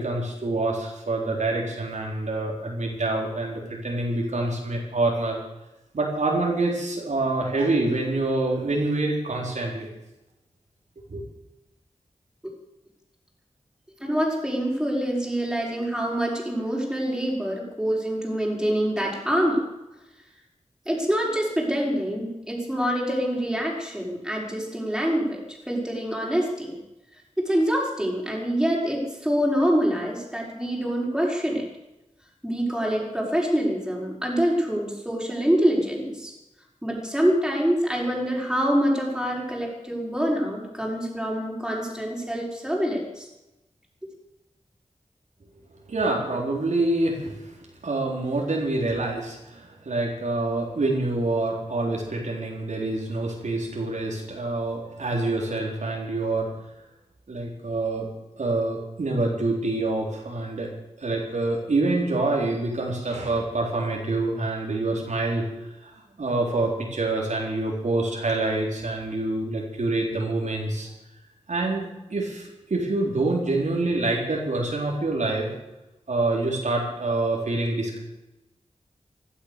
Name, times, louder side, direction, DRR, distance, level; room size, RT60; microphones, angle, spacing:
voice 1, 0.0-5.4 5.9-9.9 11.1-11.2 45.9-47.6 47.8-56.5 57.3-58.1 58.4-60.7 61.0-65.5 65.8-70.9 71.5-75.5 76.1-78.0, right 2 dB, 80° right, -1 dB, 4.1 m, -26 dB
voice 2, 14.0-19.6 20.9-26.8 27.4-31.7 32.4-36.3 36.8-43.3 44.0-44.1, equal, 5° right, -2 dB, 5.8 m, -25 dB
16.5 x 12.0 x 6.8 m, 0.94 s
wide cardioid pair, 65°, 12 cm